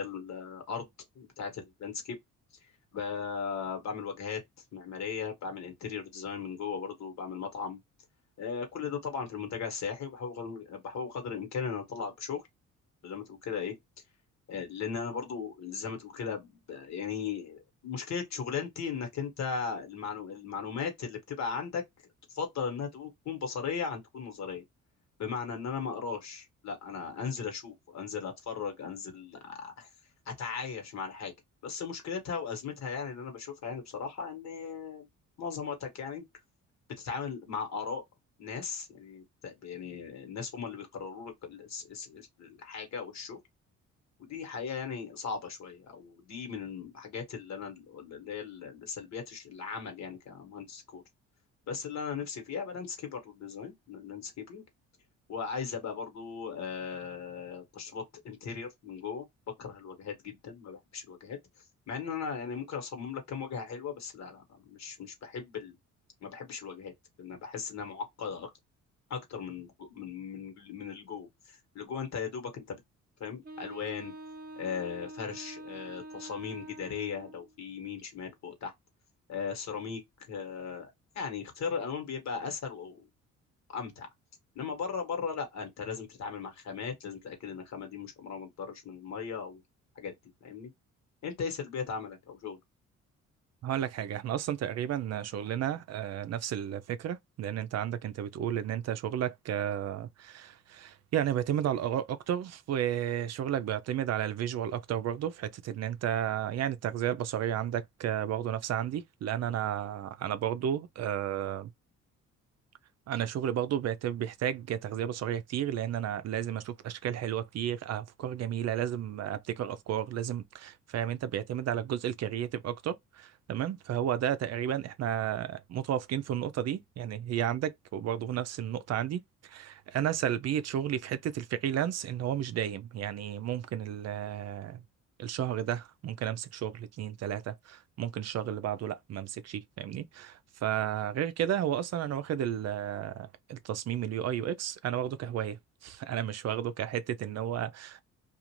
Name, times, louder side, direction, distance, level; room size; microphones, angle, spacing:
voice 1, 0.0-2.2 2.9-4.4 4.7-7.8 8.4-12.4 13.0-13.8 14.5-21.8 22.3-24.6 25.2-29.9 30.2-31.3 31.6-35.1 35.4-36.2 36.9-38.0 38.4-43.4 44.2-51.0 51.7-54.6 55.3-61.4 61.9-65.8 66.2-66.9 67.2-68.5 69.1-72.8 73.2-74.1 74.6-78.7 79.3-80.9 81.1-83.1 83.7-84.1 84.5-89.6 89.9-90.2 90.4-90.7 91.2-92.6, left 6 dB, 65° left, 1.3 m, -37 dB
Wind instrument woodwind instrument, 73.4-77.5, right 1 dB, 30° right, 0.9 m, -46 dB
voice 2, 93.6-111.7 113.1-134.8 135.2-145.6 145.8-148.0, right 10 dB, 60° right, 0.5 m, -32 dB
2.5 x 2.4 x 2.9 m
cardioid pair, 90°, 30 cm